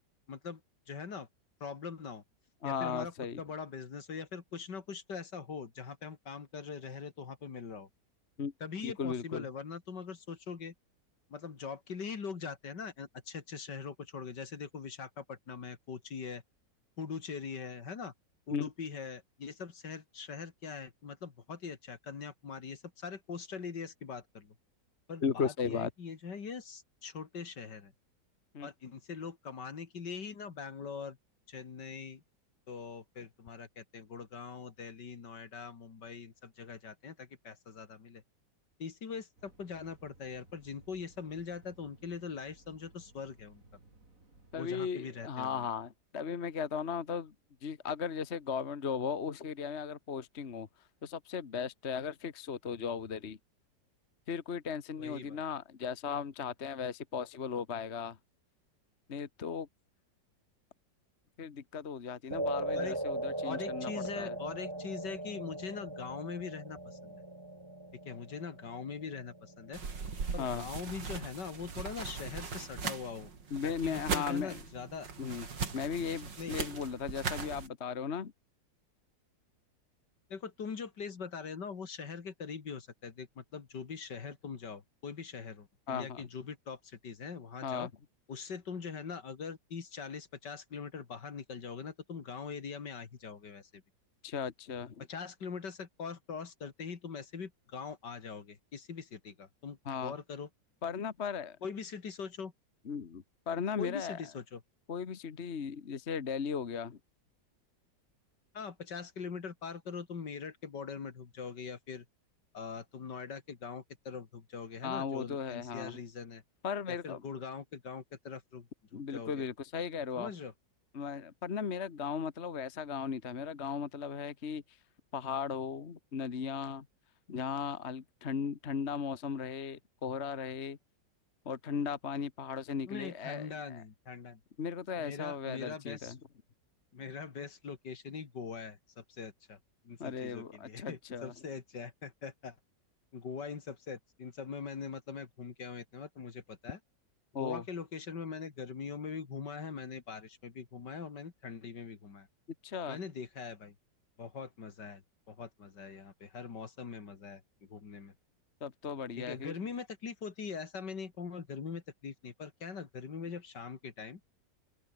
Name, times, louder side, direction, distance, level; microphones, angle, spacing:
voice 1, 0.3-0.6 0.9-1.3 1.6-2.2 2.6-7.9 8.6-10.7 11.3-16.4 17.0-18.1 18.5-24.5 25.1-27.9 28.6-31.2 31.5-32.2 32.7-38.2 38.8-43.6 44.6-45.7 55.0-55.4 62.7-63.0 63.4-67.2 68.1-69.8 70.3-73.3 73.6-75.1 76.4-76.6 80.3-87.9 88.3-93.8 95.1-100.5 101.6-102.5 103.8-104.6 108.5-112.1 112.5-116.4 116.9-119.5 120.2-120.5 132.8-134.4 135.0-136.1 136.9-139.6 139.8-142.6 143.1-146.8 147.3-152.3 152.9-153.7 154.2-155.0 155.3-157.4 157.7-158.1 159.2-164.2, left 6 dB, 70° left, 2.8 m, -42 dB
voice 2, 2.6-3.4 8.4-8.5 8.8-9.5 18.5-18.7 25.2-25.9 28.5-28.7 44.5-47.3 47.6-50.7 51.0-53.4 54.3-58.2 59.1-59.7 61.4-64.4 70.4-70.7 73.5-74.6 75.2-75.4 75.7-78.3 85.9-86.2 87.6-87.9 94.2-95.0 99.8-100.2 100.8-101.6 102.8-104.2 104.9-107.0 114.8-116.0 116.6-117.2 118.9-120.3 120.9-124.6 125.1-126.9 127.3-130.8 131.4-133.8 134.6-136.2 140.0-141.3 147.3-147.6 152.6-153.0 158.6-159.5, left 6 dB, 40° left, 1.5 m, -36 dB
Roomtone Hallway upstairs Spinnerij Front, 39.4-44.6, right 2 dB, 45° right, 5.1 m, -61 dB
sound 1, 62.3-70.8, right 1 dB, 15° right, 2.9 m, -39 dB
sound 2, 69.7-77.7, right 5 dB, 75° right, 3.5 m, -39 dB
omnidirectional pair, 2.0 m